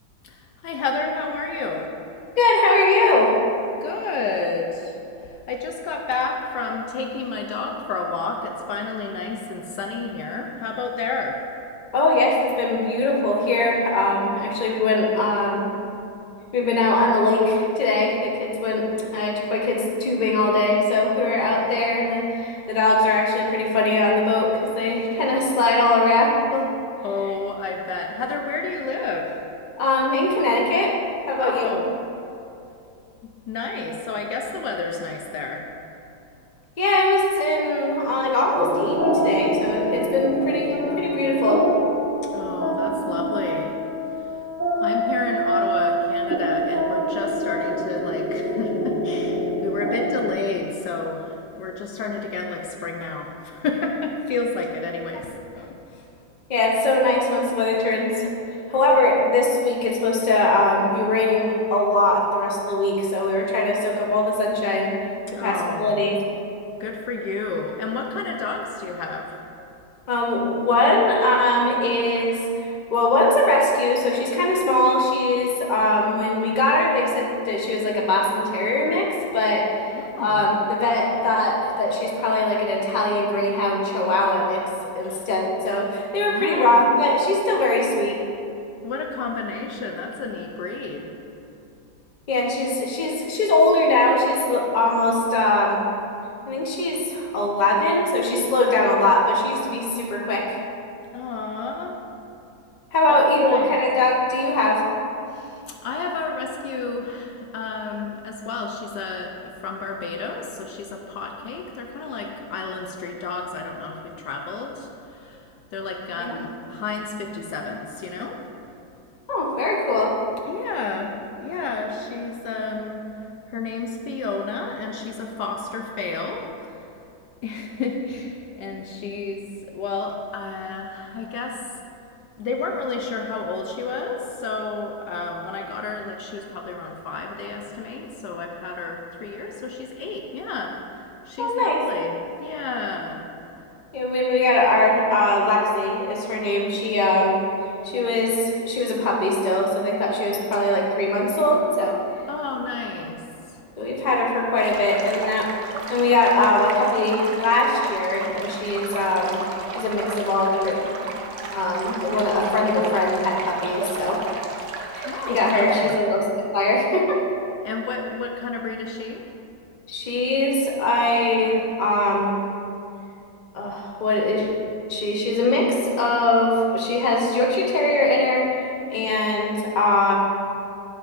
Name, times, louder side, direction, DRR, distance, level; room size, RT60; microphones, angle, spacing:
voice 1, 0.2-1.9 3.8-11.4 27.0-29.4 31.4-31.9 33.2-35.6 42.3-43.8 44.8-56.0 65.3-66.0 66.8-69.4 79.9-80.5 85.0-85.2 86.2-86.8 88.8-91.1 101.1-102.0 103.0-103.8 105.3-118.4 120.5-123.0 123.5-126.9 127.4-131.6 132.4-143.2 152.3-153.2 153.5-153.6 165.0-165.9 167.6-169.3, left 4 dB, 70° left, 2 dB, 1.1 m, -30 dB
voice 2, 2.4-3.3 11.9-15.7 16.5-18.8 19.1-26.6 29.8-30.9 31.3-31.7 36.8-41.6 56.5-58.3 58.7-64.9 65.4-66.2 70.1-79.1 79.3-84.6 84.9-88.2 92.3-95.8 96.5-100.6 102.9-104.8 116.2-116.4 119.3-120.1 141.4-141.8 143.9-147.4 147.8-152.2 153.8-155.5 155.9-159.4 159.7-160.8 161.1-161.2 161.5-164.4 164.9-166.2 166.5-167.2 169.9-172.3 173.5-174.5 174.9-180.1, left 2 dB, 40° left, -2 dB, 0.6 m, -21 dB
sound 1, 38.5-50.3, equal, 10° right, 0.7 m, -25 dB
sound 2, 154.6-166.0, right 3 dB, 90° right, 0.6 m, -33 dB
10.5 x 6.7 x 2.5 m, 2.6 s
omnidirectional pair, 2.1 m